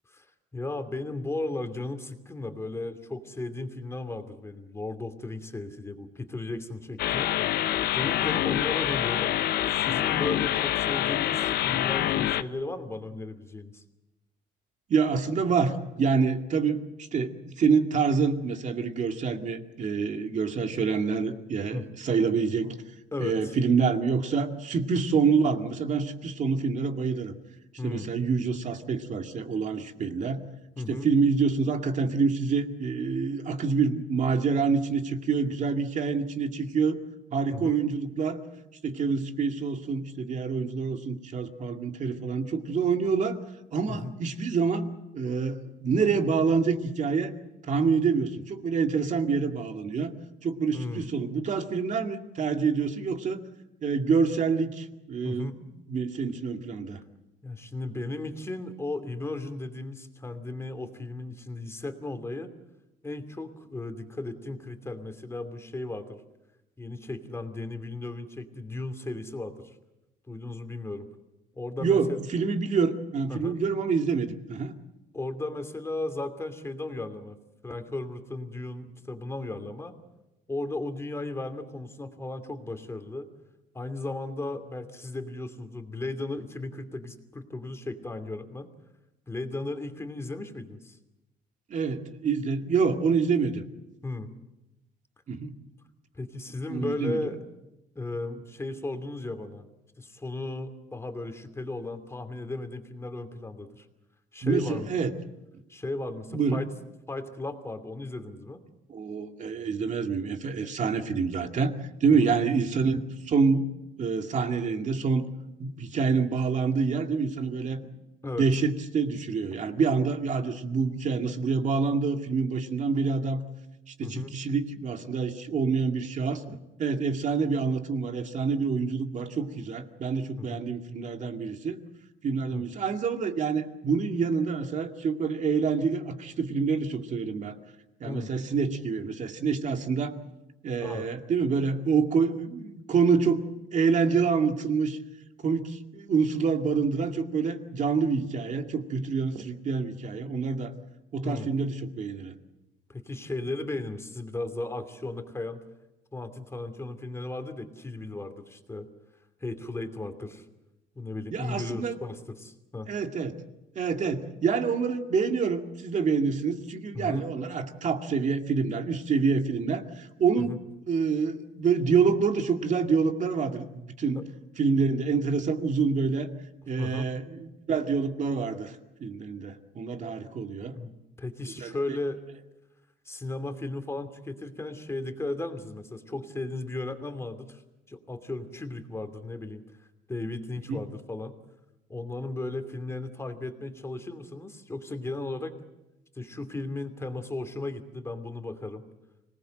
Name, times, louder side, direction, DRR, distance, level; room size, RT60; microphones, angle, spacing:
voice 1, 0.5-7.3 7.9-13.8 21.7-21.8 23.1-23.5 27.8-28.1 30.8-31.1 37.5-37.8 43.9-44.1 50.7-51.0 55.2-55.6 57.4-62.5 63.0-66.2 66.8-69.8 70.3-71.1 71.5-72.2 73.3-73.5 75.1-77.4 77.6-79.9 80.5-83.3 83.7-88.7 89.3-91.0 94.0-94.3 96.1-97.4 97.9-99.6 100.0-103.8 104.3-104.9 105.7-106.7 107.1-108.6 112.1-112.3 117.8-117.9 118.2-118.5 119.5-119.6 124.0-124.3 130.4-130.6 132.5-132.6 138.0-138.3 140.8-141.1 151.2-151.5 152.9-155.6 156.1-158.9 159.4-160.4 160.9-162.9 166.9-167.3 170.4-170.6 174.1-174.2 176.8-177.2 180.7-182.2 183.0-187.6 187.9-189.6 190.1-191.4 191.9-195.6 196.1-198.8, left 2 dB, 15° left, 8 dB, 2.7 m, -35 dB
sound 1, 7.0-12.4, left 13 dB, 70° left, 0.8 m, -26 dB
voice 2, 14.9-16.8 17.1-22.8 23.2-27.3 27.8-30.5 30.9-37.0 37.3-38.4 38.8-43.4 43.7-44.9 45.1-47.3 47.6-50.1 50.4-53.4 53.8-55.5 55.9-57.0 71.8-74.7 91.7-93.6 95.3-95.5 96.7-97.2 104.4-105.1 106.3-106.6 108.9-111.8 112.0-113.7 114.0-115.3 115.6-117.8 118.4-123.4 123.9-131.8 132.2-137.6 138.0-140.1 140.6-143.5 143.7-145.0 145.4-150.7 151.1-152.3 161.3-162.0 162.9-163.4 163.8-170.5 170.9-174.2 174.6-176.3 176.7-180.7 181.6-181.7 190.7-190.8, right 5 dB, 45° right, 5 dB, 2.2 m, -27 dB
25.5 x 19.0 x 7.8 m, 0.94 s
cardioid pair, 110°, 17 cm